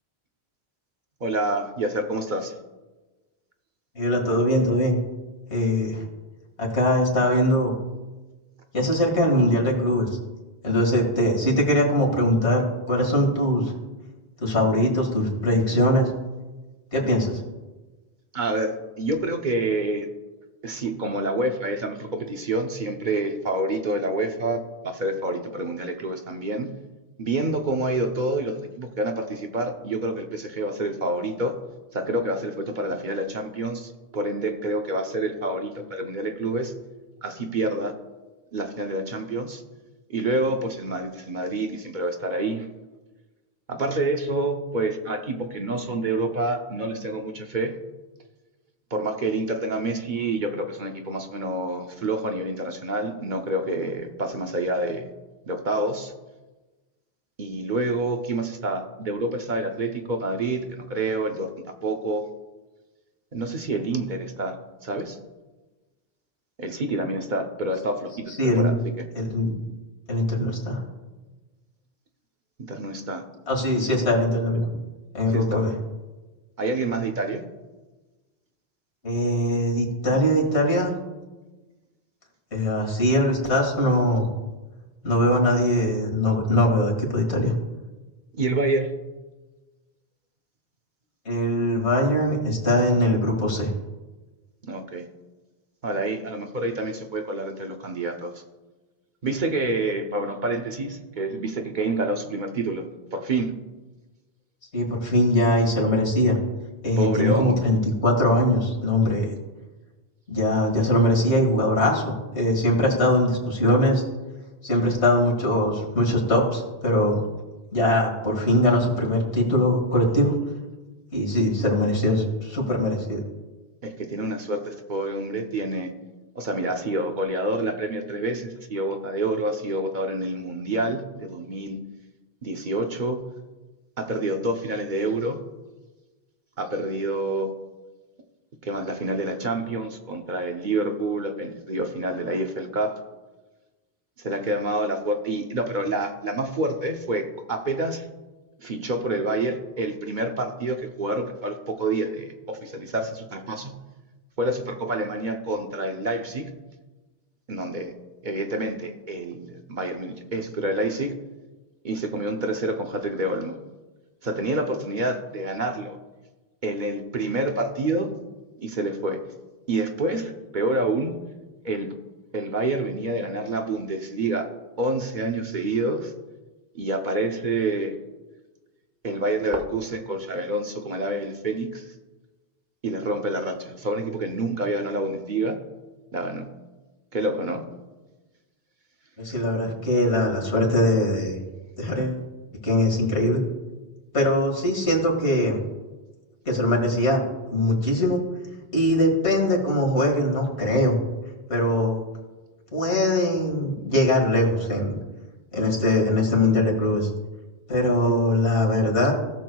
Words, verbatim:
Hola, Yasser, ¿cómo estás? Y hola, todo bien, todo bien. Eh, acá estaba viendo, ya se acerca el Mundial de Clubes. Entonces, te, sí te quería como preguntar, ¿cuáles son tus, tus favoritos, tus predicciones? ¿Qué piensas? A ver, yo creo que sí, como la UEFA es la mejor competición, siempre el favorito de la UEFA va a ser el favorito para el Mundial de Clubes también. Viendo cómo ha ido todo y los equipos que van a participar, yo creo que el P S G va a ser el favorito. O sea, creo que va a ser el favorito para la final de la Champions. Por ende, creo que va a ser el favorito para el Mundial de Clubes. Así pierda la final de la Champions. Y luego, pues el Madrid es el Madrid y siempre va a estar ahí. Aparte de eso, pues a equipos que no son de Europa no les tengo mucha fe. Por más que el Inter tenga Messi, yo creo que es un equipo más o menos flojo a nivel internacional. No creo que pase más allá de, de octavos. Y luego, ¿quién más está? De Europa está el Atlético, Madrid, que no creo, el Dortmund tampoco. No sé si el Inter está, ¿sabes? El City también está, pero ha estado flojito esta Sí, temporada, el, así que el, el Inter no está. Inter no está. Ah, sí, sí está el Inter también, en el Sí grupo B. está. ¿Hay alguien más de Italia? Eh, de Italia, de Italia, eh, así el vistazo no, no veo a nadie, no, no veo de equipo de Italia. ¿Y el Bayern? El Bayern está en el grupo C. Ok. Ahora ahí, a lo mejor ahí también se puede colar entre los candidatos. Viste que, bueno, paréntesis, que viste que Kane ganó su primer título, por fin. Sí, por fin ya y se lo merecía. Eh, Pobre tiene como hombre. treinta y cuatro años, no, hombre, ya, ya se lo merecía y jugadorazo. Eh, siempre ha estado en discusiones, siempre ha estado en muchos, muchos tops, pero ya por fin ganó su primer título colectivo y sí, se lo merecía, súper merecido. Es que tiene una suerte este pobre hombre, tiene, o sea, mira, ha sido goleador de la Premier tres veces, ha sido bota de oro, ha sido votador en el Mundial de dos mil dieciocho, ha perdido dos finales de Euro, ha perdido, ¿qué más? La final de la Champions contra el Liverpool, ha perdido final de la E F L Cup, se le ha quedado la fuerte, y no, pero la, la más fuerte fue apenas fichó por el Bayern, el primer partido que jugaron, que fue a los pocos días de oficializarse su traspaso, fue la Supercopa Alemania contra el Leipzig, en donde evidentemente el Bayern Múnich es superior al Leipzig y se comió un tres cero con hat-trick de Olmo. O sea, tenía la oportunidad de ganarlo en el primer partido y se le fue. Y después, peor aún, el, el Bayern venía de ganar la Bundesliga once años seguidos y aparece el Bayern Leverkusen con Xabi Alonso como el ave del Fénix y les rompe la racha. O sea, un equipo que nunca había ganado la Bundesliga, la ganó. Qué loco, ¿no? Sí, la verdad es que la, la suerte de, de, de Harry Kane es increíble, pero sí siento que, que se lo merecía muchísimo y depende cómo jueguen, no creo, pero pueden llegar lejos en, en este, en este Mundial de Clubes. Pero la verdad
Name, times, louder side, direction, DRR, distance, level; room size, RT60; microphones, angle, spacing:
voice 1, 1.2-2.5 18.3-20.1 20.6-26.7 27.2-31.5 31.9-36.7 37.2-37.9 38.5-39.6 40.1-42.6 43.7-47.7 48.9-55.1 55.5-56.1 57.4-61.5 61.8-62.3 63.3-64.5 64.8-65.2 66.6-68.8 72.7-73.2 73.8-74.0 75.3-75.6 76.6-77.4 88.4-88.9 94.7-95.1 95.8-98.3 99.2-102.9 103.1-103.5 107.0-107.7 123.8-125.9 126.3-131.8 132.4-133.2 134.0-135.4 136.6-137.5 138.6-143.0 144.2-148.0 148.6-153.7 154.4-156.5 157.5-157.9 158.2-161.1 161.8-163.6 164.2-166.0 166.6-168.1 168.6-169.2 169.7-171.1 171.6-171.9 172.3-174.5 174.8-176.1 176.8-177.9 179.0-181.8 182.8-185.6 186.1-186.5 187.1-187.6, right 2 dB, 50° right, 4 dB, 0.9 m, -27 dB
voice 2, 4.0-5.0 5.5-6.0 6.6-7.7 8.7-10.1 10.6-13.7 14.4-16.1 16.9-17.4 68.4-68.7 69.2-69.6 70.1-70.8 73.5-74.7 75.1-75.7 79.0-80.9 82.5-84.3 85.0-87.5 91.3-93.7 104.7-106.4 106.8-109.3 110.3-114.0 114.6-117.2 117.7-120.3 121.1-123.2 189.2-191.3 191.8-192.2 192.6-193.4 194.1-195.6 196.5-197.2 197.5-198.2 198.7-201.0 201.5-202.0 202.7-205.0 205.5-207.1 207.7-209.1, left 1 dB, 85° left, 0 dB, 2.2 m, -21 dB
17.0 x 6.4 x 2.3 m, 1.2 s
omnidirectional pair, 1.1 m